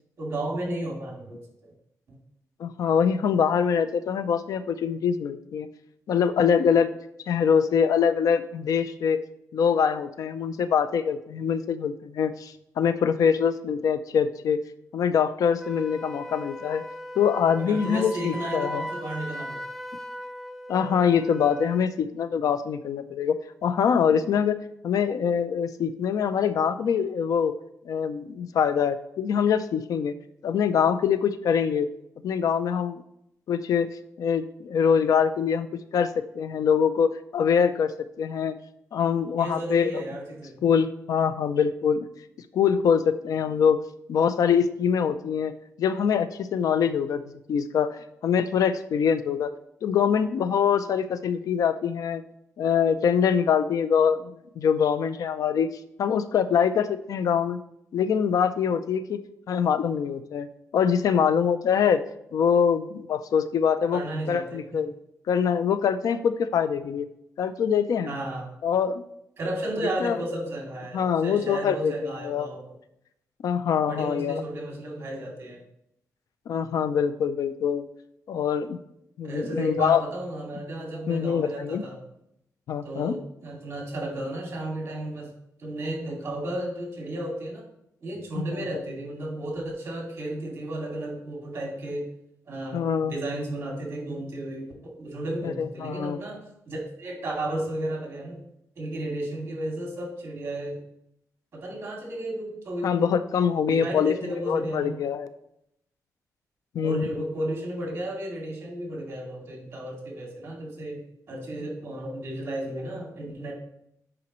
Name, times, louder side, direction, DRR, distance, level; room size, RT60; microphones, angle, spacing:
voice 1, 0.2-1.7 2.1-2.2 17.7-19.6 39.4-40.6 63.9-64.8 68.1-68.5 69.4-72.6 73.8-75.6 79.2-82.0 82.8-85.3 85.6-87.6 88.0-92.1 92.5-96.4 96.7-98.4 98.8-100.8 101.5-103.1 103.7-105.2 106.8-111.0 111.3-113.5, right 1 dB, 40° right, -1 dB, 2.4 m, -33 dB
voice 2, 2.6-5.7 6.1-6.9 7.3-9.2 9.5-14.6 14.9-16.8 17.2-18.8 20.7-23.4 23.6-24.6 24.8-27.5 27.9-30.1 30.4-31.9 32.2-33.0 33.5-33.9 34.2-35.7 35.9-38.6 38.9-40.0 40.6-42.1 42.5-43.8 44.1-45.5 45.8-47.2 47.5-49.5 49.8-52.2 52.6-55.7 56.0-57.6 57.9-59.2 59.5-60.5 60.7-62.0 62.3-64.0 64.3-64.9 65.3-67.1 67.4-68.1 68.6-69.0 70.0-70.2 70.9-72.5 73.4-74.4 76.5-77.8 78.3-78.8 79.2-80.1 81.1-81.8 82.7-83.1 88.6-88.7 92.7-93.1 95.4-96.2 102.8-105.3 106.7-107.1, left 7 dB, 75° left, 12 dB, 0.5 m, -24 dB
Wind instrument woodwind instrument, 15.6-21.9, equal, 5° left, 0.5 m, -38 dB
8.6 x 5.1 x 3.1 m, 0.78 s
wide cardioid pair, 140°, 6 cm